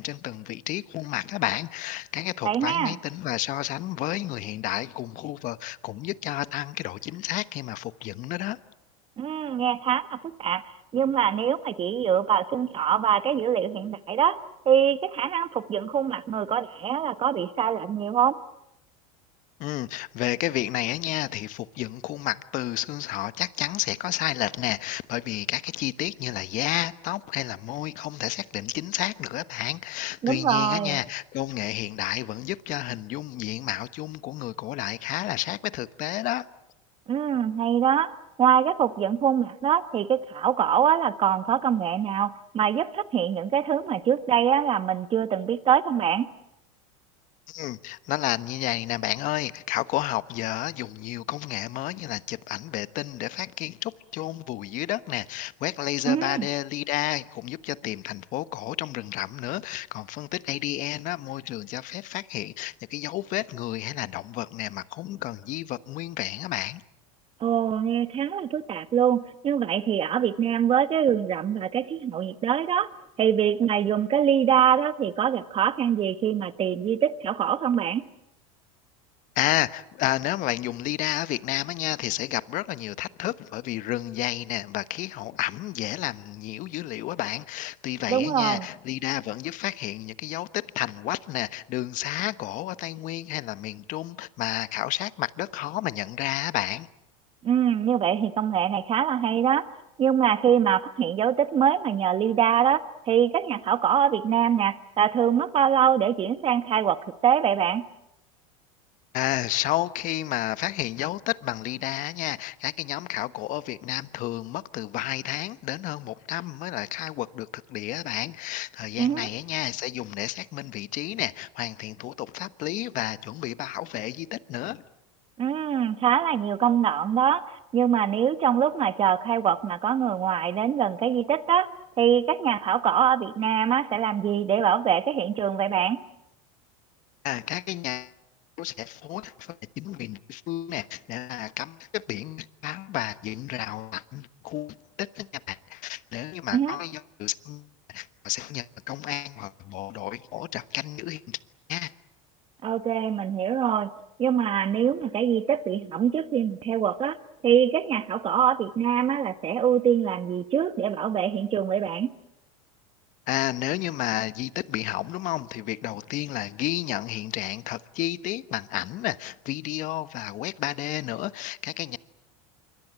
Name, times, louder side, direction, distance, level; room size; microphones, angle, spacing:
voice 1, 0.0-8.6 19.6-36.5 47.5-66.8 79.4-96.9 109.1-124.8 137.2-138.1 138.6-151.4 151.7-151.9 163.3-172.0, left 16 dB, 50° left, 1.2 m, -31 dB
voice 2, 2.4-3.0 9.2-10.6 10.9-14.4 14.6-18.3 30.2-31.0 37.1-38.1 38.4-46.3 56.0-56.5 67.4-72.9 73.2-78.1 88.1-88.7 97.4-99.7 100.0-107.8 119.0-119.3 125.4-127.4 127.7-131.7 132.0-136.0 146.5-146.8 152.6-153.9 154.2-157.2 157.4-162.1, right 9 dB, 30° right, 1.4 m, -24 dB
27.0 x 24.0 x 8.9 m
supercardioid pair, 115°, 18 cm